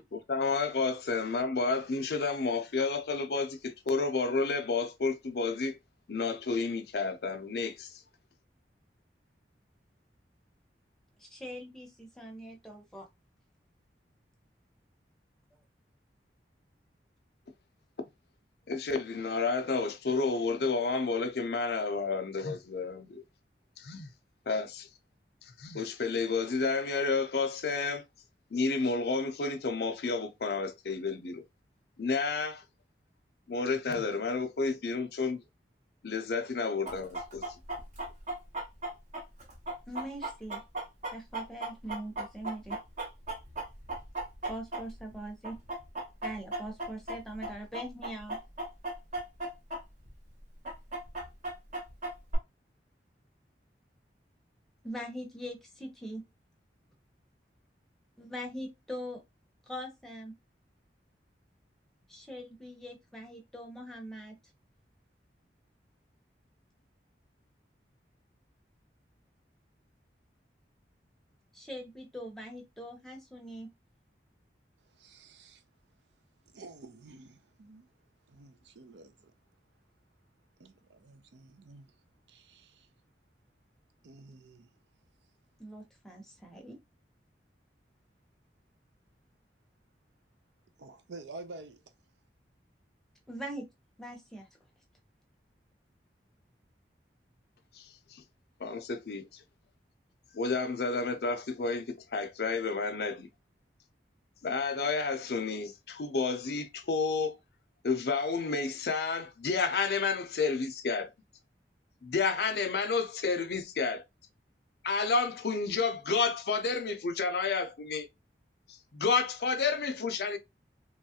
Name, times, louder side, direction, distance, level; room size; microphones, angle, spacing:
voice 1, 0.0-5.8 6.1-8.0 18.7-23.2 23.8-24.1 24.5-24.9 25.4-28.0 28.5-31.4 32.0-32.6 33.5-35.4 36.0-37.5 97.8-98.2 98.6-99.4 100.3-103.3 104.4-107.3 107.8-111.1 112.0-114.0 114.8-118.1 118.7-120.4, left 4 dB, 65° left, 0.5 m, -31 dB
voice 2, 11.2-13.1 39.9-40.6 41.1-42.8 44.5-45.6 46.2-48.4 54.8-56.2 58.2-59.2 59.7-60.3 62.1-64.4 71.5-73.7 85.6-86.8 93.3-93.7 94.0-94.5, equal, ahead, 0.7 m, -42 dB
Chicken rooster, 36.9-45.2 45.4-49.8 50.1-50.2 50.6-52.4, right 2 dB, 40° right, 0.9 m, -36 dB
voice 3, 74.9-75.6 76.5-77.9 78.3-79.3 80.6-81.9 82.3-82.9 84.0-84.7 90.8-91.8, right 3 dB, 80° right, 0.5 m, -50 dB
3.1 x 2.3 x 2.7 m
head